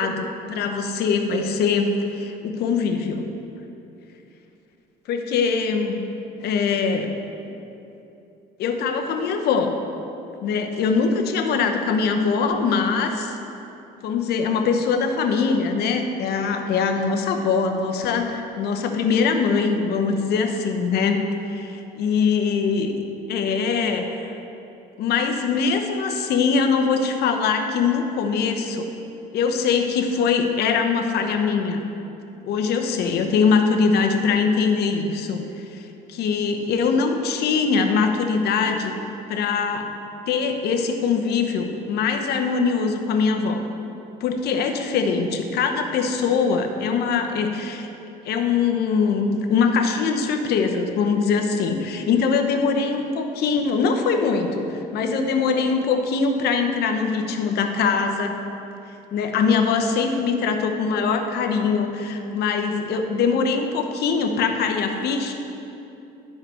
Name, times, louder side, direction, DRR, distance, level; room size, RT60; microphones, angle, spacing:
voice 1, 0.0-3.3 5.1-6.1 6.4-7.1 7.5-7.6 8.6-9.7 10.4-13.4 14.0-21.3 22.0-22.9 23.3-24.3 25.0-28.9 29.3-31.8 32.4-35.4 35.7-38.9 39.3-39.9 40.3-43.6 44.2-47.9 48.2-58.4 59.1-65.3, left 5 dB, 70° left, 5 dB, 0.9 m, -22 dB
12.0 x 4.9 x 4.4 m, 2.9 s
cardioid pair, 110°, 17 cm